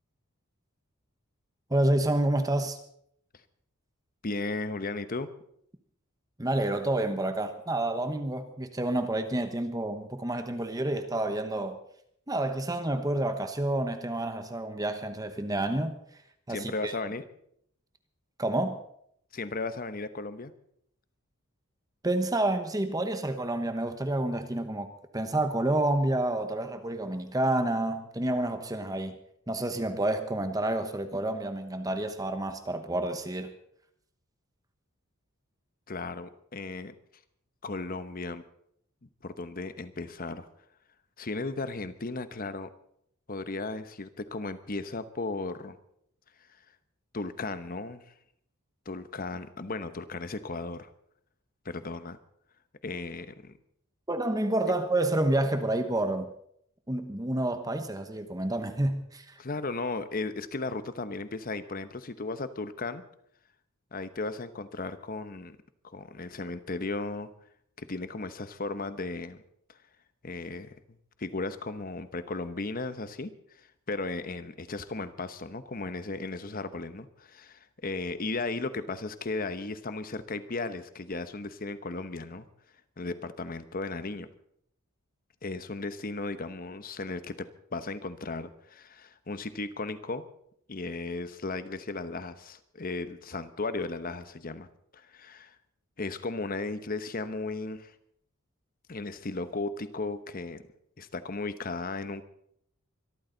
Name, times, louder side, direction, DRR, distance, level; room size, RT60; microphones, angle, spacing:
voice 1, 1.7-2.8 6.4-11.8 12.3-16.0 16.5-16.9 18.4-18.8 22.0-24.9 25.1-29.2 29.5-33.5 54.1-56.3 56.9-59.4, right 1 dB, 15° right, 8 dB, 1.1 m, -29 dB
voice 2, 4.2-5.3 16.5-17.2 19.3-20.5 35.9-36.9 37.6-38.4 39.0-40.5 41.2-42.7 43.3-45.8 47.1-48.0 48.9-50.9 51.6-52.2 52.8-53.6 59.4-63.0 63.9-65.6 65.8-67.3 67.8-69.4 69.7-69.8 70.2-70.7 71.2-82.5 83.0-84.3 85.4-90.3 90.7-94.7 94.9-95.6 96.0-97.9 98.9-100.6 101.0-102.2, left 3 dB, 40° left, 12 dB, 1.0 m, -35 dB
24.0 x 13.5 x 4.0 m, 0.70 s
head